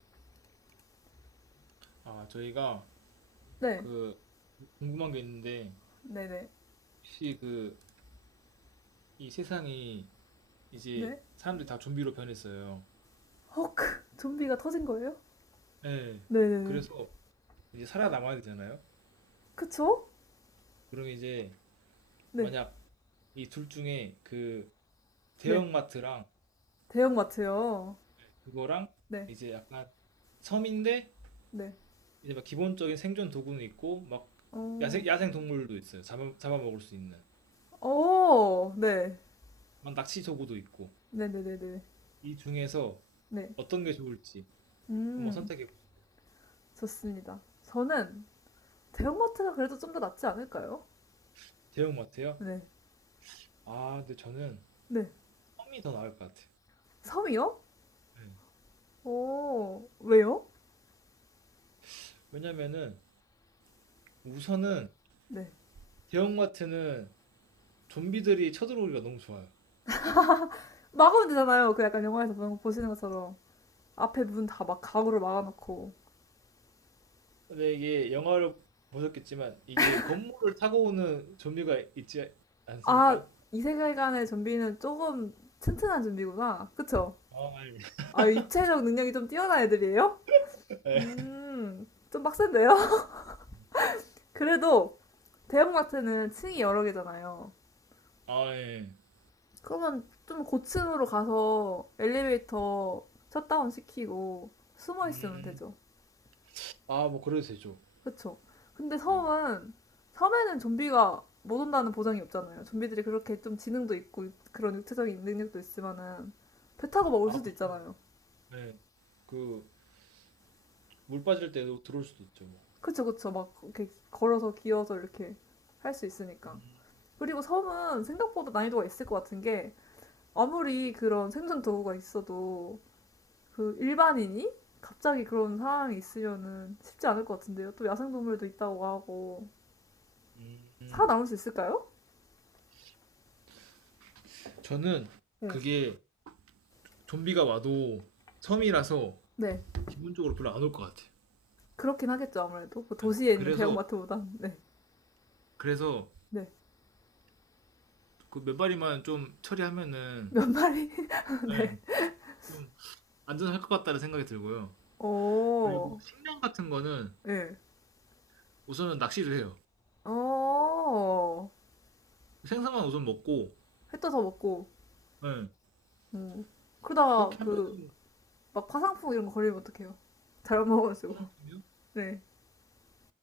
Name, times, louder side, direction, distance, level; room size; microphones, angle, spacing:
voice 1, 2.1-2.8 3.8-4.1 4.8-5.8 7.0-7.8 9.2-10.1 10.7-11.1 11.4-12.8 15.8-16.2 16.7-17.1 17.7-18.8 20.9-21.6 22.4-22.7 23.4-24.7 25.4-26.2 28.5-28.9 29.3-29.8 30.4-31.1 32.2-34.2 34.8-37.2 39.8-40.9 42.2-43.0 43.6-44.4 45.2-45.7 51.4-52.5 53.2-54.6 55.7-56.4 58.2-58.3 61.8-63.0 64.2-64.9 66.1-67.1 67.9-69.5 77.5-78.5 78.9-82.3 82.7-83.2 87.3-88.5 90.3-90.4 90.7-91.3 98.3-99.0 105.0-105.6 106.5-107.8 109.1-109.2 117.3-117.4 117.6-117.8 118.5-118.8 119.3-119.7 121.1-122.6 126.5-126.8 140.4-141.0 142.8-142.9 143.5-143.7 144.0-145.2 145.5-146.0 146.3-146.4 147.1-148.0 148.4-149.2 149.5-151.1 153.0-153.1 153.4-153.8 155.6-156.1 158.3-160.3 161.5-162.0 162.5-163.0 163.3-164.7 165.6-167.1 168.7-169.6 172.4-173.5 175.2-175.5 177.2-177.9 181.1-181.6, right 7 dB, 80° right, 0.4 m, -34 dB
voice 2, 6.0-6.5 11.0-11.2 13.5-15.2 16.3-16.8 19.6-20.0 22.3-22.5 25.5-25.6 26.9-28.0 29.1-29.3 31.5-31.7 34.5-35.0 37.8-39.2 41.1-41.8 43.3-43.5 44.9-45.5 46.8-47.4 47.7-48.2 48.9-50.8 52.4-52.6 54.9-55.1 57.0-57.5 59.0-60.4 65.3-65.5 69.9-73.3 74.0-75.9 79.8-80.2 82.8-83.2 83.5-85.3 85.6-87.1 88.1-90.2 90.9-91.9 92.1-93.4 93.7-94.0 94.3-94.9 95.5-97.5 99.6-103.0 103.3-104.5 104.8-105.7 108.1-108.4 108.8-109.7 110.2-116.3 116.8-117.9 122.8-123.9 124.2-125.4 125.8-126.6 127.2-129.7 130.4-132.8 133.6-134.5 134.8-136.8 137.0-139.5 140.9-141.8 145.4-145.6 149.4-149.6 149.9-150.0 151.8-154.6 156.3-156.5 160.3-162.6 165.0-166.0 167.2-167.6 170.1-171.5 174.0-174.6 176.1-176.4 176.8-177.7 178.5-179.9 180.4-181.3 182.0-182.2, left 2 dB, 15° left, 0.4 m, -30 dB
7.3 x 2.7 x 5.2 m
head